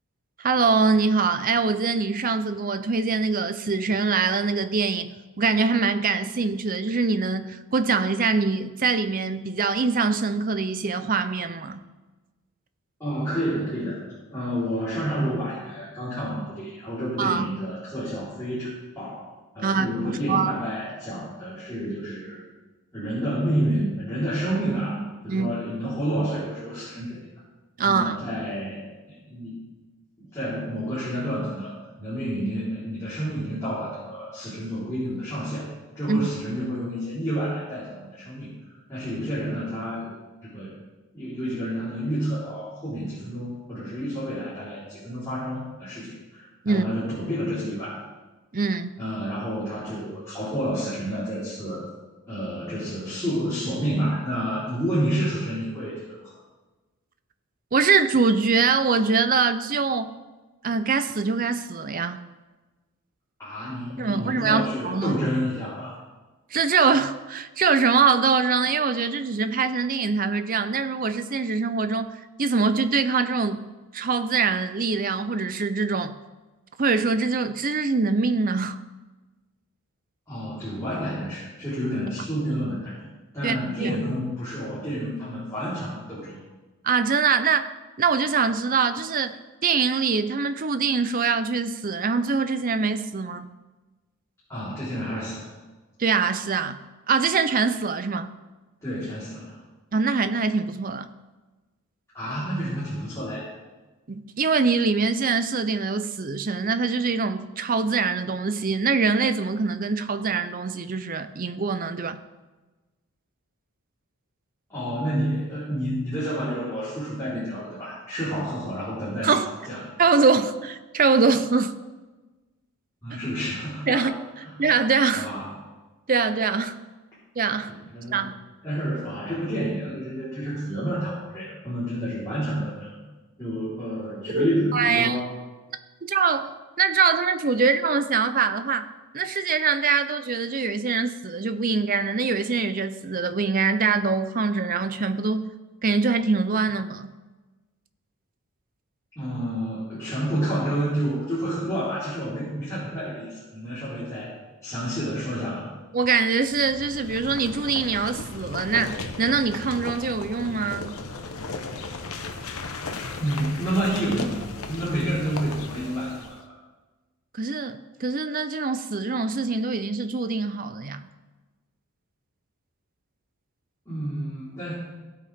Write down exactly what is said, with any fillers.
Hello，你好。哎，我记得你上次给我推荐那个《死神来了》那个电影，我感觉还蛮感兴趣的。就是你能给我讲一下你在里面比较印象深刻的一些画面吗？哦，可以的，可以的。呃，我上上周吧也刚看完那部电影，然后这部电影啊的特效非常棒。啊，这啊，怎么部电影大说？概讲的是就是人的命运、人的生命啊，比如说嗯你能活多少岁都是由死神决定的。那么啊在你在某个时间段，可能你的命运已经、你的生命已经到了这个死神所规定的上限，之后嗯死神就会用一些意外来带走你的生命。但是有些人呢，他这个有有几个人他能预测到后面几分钟，或者是预测未来大概几分钟发生的事情，然后嗯他就躲避了这次意外，嗯呃，然后他就逃脱了死神的这次呃这次宿索命吧。那如果你是死神，你会觉得如何？我是主角，我觉得就呃该死就该死了呀。啊，你为什么为什么要你你不要去斗逃呢？争一下吗？这这有这有什么好斗争的？因为我觉得这只是拍成电影才会这样。但如果是现实生活中，你怎么去对抗这种超自然力量，或者是这种，或者说这就这就是你的命呢？哦，对，我也感觉是，确实有点宿命论的感觉。对对但电影中不是哦，电影中他们顽强的斗争。啊，真的啊那那我就想知道，就是电影里他们注定说要去死，然后最后这些人没死吗？啊，这些人还是死了，对啊，是啊，啊，这些人全死了是吗？对，全死了。啊，那还那还挺不错的。啊，那为什么挺不错的呀？因为你里面现在设定的有死神，那它就是一种超自然的东西，那人类怎么可能跟超自然的东西就是赢过呢？对吧？哦，那你呃，你你的想法就是我叔叔待定得了，对吧？吃好喝好，然后等待死亡，这样差不多，差不多，嗯，是不是？对啊，对啊，对啊，好吧，对啊，对啊，对啊，是是嗯，啊，但是啊，这部电影这这这些主角们他们不这样，他们真的是顽强的斗争。就呃，举个例子，比如说，照那照他们主角这种想法的话，那世界上大家都觉得就有一些人死了就不应该的，那有一些人也觉得死了不应该，大家都抗争，然后全部都感觉就还挺乱的嘛。嗯、全部抗争就就会很乱吧？其实我没没太明白这个意思，你能稍微再详细的说一下吗？我感觉是，就是比如说你注定你要死了，那难道你抗争就有用吗？嗯，那万一有呢？那每个人都会怎么应办？可是，可是那这种死这种事情都已经是注定好的呀。嗯，但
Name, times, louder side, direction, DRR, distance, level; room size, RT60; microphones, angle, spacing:
voice 1, 0.4-5.1 5.4-11.8 17.2-17.5 19.6-20.5 25.3-25.5 27.8-28.1 36.1-36.6 46.6-46.8 48.5-48.9 57.7-60.1 60.6-62.2 64.0-65.2 66.5-72.1 72.4-73.6 73.9-76.1 76.8-78.8 83.4-84.0 86.8-89.4 89.6-93.5 96.0-96.8 97.1-98.3 99.9-101.1 104.1-112.2 119.2-119.5 120.0-121.7 123.9-124.1 124.6-125.3 126.1-126.8 127.4-127.7 128.1-128.3 134.3-134.5 134.7-135.2 136.1-136.5 136.8-138.9 139.1-145.5 145.8-147.1 155.9-161.0 167.3-171.1, right 5 dB, 40° right, 11 dB, 0.6 m, -23 dB
voice 2, 13.0-14.0 14.3-19.3 19.5-22.4 22.9-27.2 27.8-29.6 30.2-35.7 35.9-38.5 38.9-40.7 41.1-48.0 49.0-51.8 52.3-56.3 63.4-66.0 80.3-83.0 83.3-86.4 94.5-95.5 98.8-99.6 102.1-103.5 114.7-119.8 123.0-124.1 124.4-124.6 125.2-125.5 127.7-128.3 128.6-132.9 133.4-135.3 149.2-154.3 154.6-155.7 163.2-164.4 164.7-166.5 173.9-174.7, equal, 15° left, -12 dB, 4.1 m, -29 dB
sound 1, 156.4-166.4, left 3 dB, 75° left, 1.0 m, -36 dB
16.5 x 8.5 x 3.6 m, 1.2 s
head